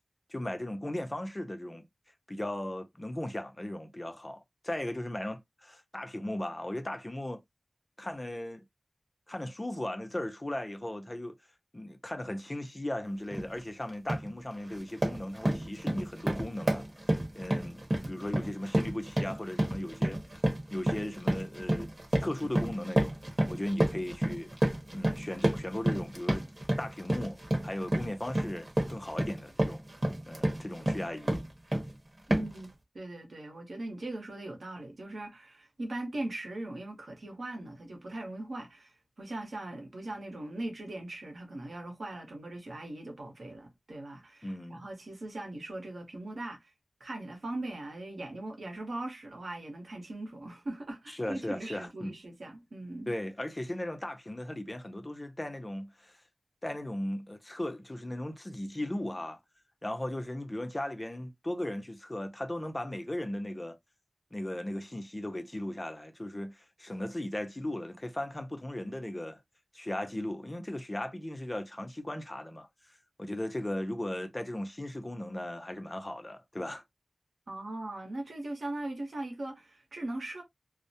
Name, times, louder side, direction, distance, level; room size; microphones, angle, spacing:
voice 1, 0.3-1.8 2.3-7.4 8.0-8.6 9.3-11.3 11.7-16.9 17.3-20.4 20.7-21.9 22.2-23.2 23.5-24.5 24.9-26.5 26.8-29.8 30.3-31.4 44.4-44.8 51.1-52.1 53.1-56.2 56.6-59.4 59.8-63.8 64.3-69.4 69.7-72.7 73.2-76.8, left 1 dB, 30° left, 0.6 m, -37 dB
sound 1, 13.3-13.5 13.9-14.3 14.7-31.9 32.3-32.7, right 1 dB, 45° right, 1.0 m, -30 dB
voice 2, 32.3-46.7 47.0-53.1 77.5-80.4, right 2 dB, 90° right, 0.9 m, -40 dB
2.4 x 2.1 x 2.7 m
wide cardioid pair, 50°, 0 cm